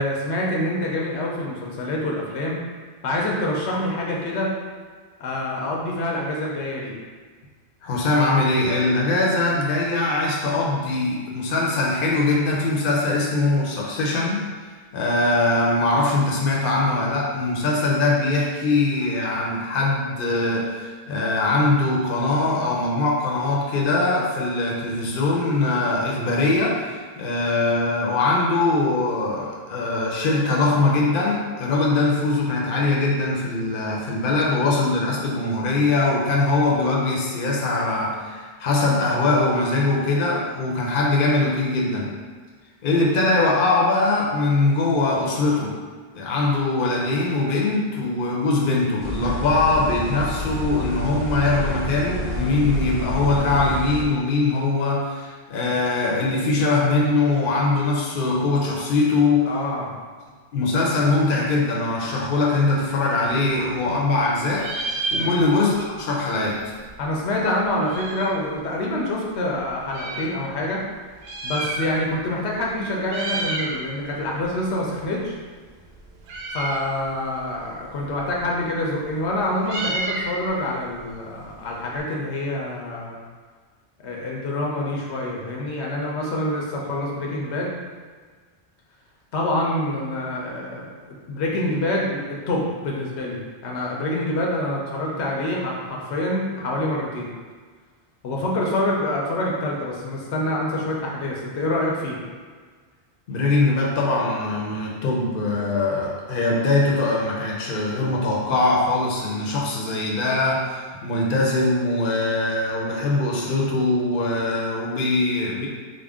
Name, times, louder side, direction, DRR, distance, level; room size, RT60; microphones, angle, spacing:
voice 1, 0.0-2.6 3.0-4.5 5.2-6.9 59.5-59.9 63.6-63.7 65.2-65.5 67.0-70.8 71.4-75.3 76.5-83.2 84.0-87.7 89.3-97.3 98.2-102.2, left 1 dB, 90° left, -2 dB, 1.0 m, -26 dB
voice 2, 7.8-14.4 14.9-42.1 42.8-45.8 46.1-59.5 60.5-64.7 65.1-66.7 103.3-115.7, left 2 dB, 60° left, -2 dB, 0.8 m, -22 dB
Three bugs, 49.0-54.0, equal, 60° right, 1.0 m, -29 dB
Meow, 63.2-64.2 64.5-65.8 66.1-66.2 66.3-68.5 69.1-70.3 71.1-72.3 72.5-72.7 73.0-73.8 74.1-82.0, right 2 dB, 85° right, 0.9 m, -32 dB
3.7 x 2.1 x 3.5 m, 1.5 s
omnidirectional pair, 1.1 m